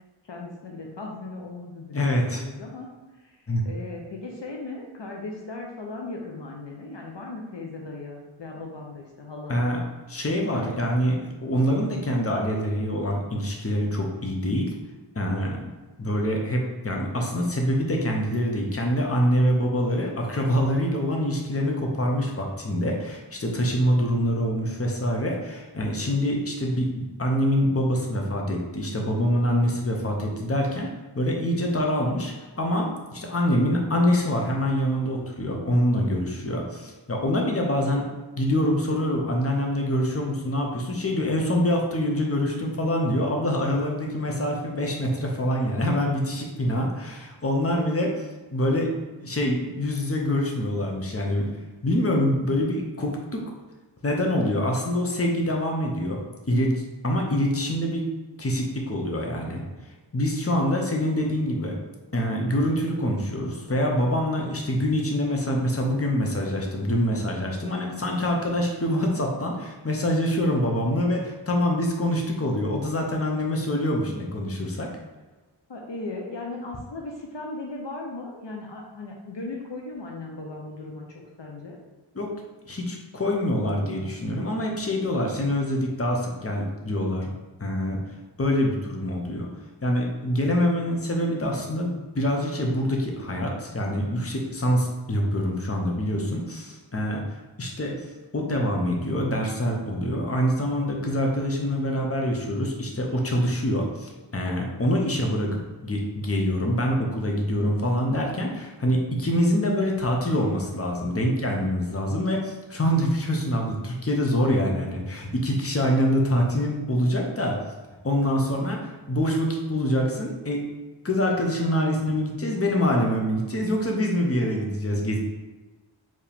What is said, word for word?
kendisine defans günü olmadığı Evet. düşüncesindeyiz ama. Hı hı. Eee, peki şey mi? Kardeşler falan yakın mı annene? Yani var mı teyze, dayı veya babamda işte hala? Eee, şey var, yani onların da kendi aileleriyle olan ilişkileri çok iyi değil. Eee, böyle hep yani aslında sebebi de kendileri değil. Kendi anne ve babaları akrabalarıyla olan ilişkilerini koparmış vaktinde. İşte taşınma durumları olmuş vesaire. Yani şimdi işte bir annemin babası vefat etti, işte babamın annesi vefat etti derken böyle iyice daralmış. Ama işte annemin annesi var, hemen yanında oturuyor, onunla görüşüyor. Ya ona bile bazen gidiyorum, soruyorum, anneannemle görüşüyor musun, ne yapıyorsun? Şey diyor, en son bir hafta önce görüştüm falan diyor. Abla aralarındaki mesafe beş metre falan yani. Hemen bitişik bina. Onlar bile böyle şey yüz yüze görüşmüyorlarmış yani. Bilmiyorum, böyle bir kopukluk neden oluyor? Aslında o sevgi devam ediyor. İlet ama iletişimde bir kesiklik oluyor yani. Biz şu anda senin dediğin gibi e, görüntülü konuşuyoruz veya babamla işte gün içinde mesela mesela bugün mesajlaştım, dün mesajlaştım. Hani sanki arkadaş gibi WhatsApp'tan mesajlaşıyorum babamla ve tamam biz konuştuk oluyor. O da zaten anneme söylüyormuş ne konuşursak. Ha, iyi. Yani aslında bir sitem dili var mı? Yani a- hani gönül koyuyor mu annem babam bu duruma çok sence? Yok, hiç koymuyorlar diye düşünüyorum ama hep şey diyorlar, seni özledik, daha sık gel diyorlar. Ee, öyle bir durum oluyor. Yani gelememenin sebebi de aslında birazcık şey, buradaki hayat, yani yüksek lisans yapıyorum şu anda biliyorsun. Ee, işte o devam ediyor, dersler oluyor. Aynı zamanda kız arkadaşımla beraber yaşıyoruz. İşte o çalışıyor. Ee, onu işe bırakıp ge- geliyorum, ben okula gidiyorum falan derken hani ikimizin de böyle tatil olması lazım, denk gelmemiz lazım ve şu anda biliyorsun abla, Türkiye'de zor yani. Hani iki kişi aynı anda tatil olacak da ondan sonra boş vakit bulacaksın. E, kız arkadaşımın ailesine mi gideceğiz, benim aileme mi gideceğiz, yoksa biz mi bir yere gideceğiz gezi?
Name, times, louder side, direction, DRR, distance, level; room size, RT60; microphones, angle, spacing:
voice 1, 0.2-9.6 10.5-10.8 75.7-81.8, left 2 dB, 65° left, 0 dB, 0.7 m, -37 dB
voice 2, 1.9-2.5 3.5-3.6 9.5-9.8 10.1-14.7 15.2-15.7 16.0-30.9 31.1-38.0 38.4-48.9 49.2-51.5 51.8-53.4 54.0-56.2 56.5-56.8 57.0-58.1 58.4-59.6 60.1-61.8 62.1-74.9 82.1-82.3 82.7-87.3 87.6-88.0 88.4-89.5 89.8-97.9 98.3-117.6 118.0-120.7 121.0-125.2, equal, 30° left, 0 dB, 0.8 m, -25 dB
4.7 x 3.0 x 3.5 m, 1.2 s
wide cardioid pair, 40°, 47 cm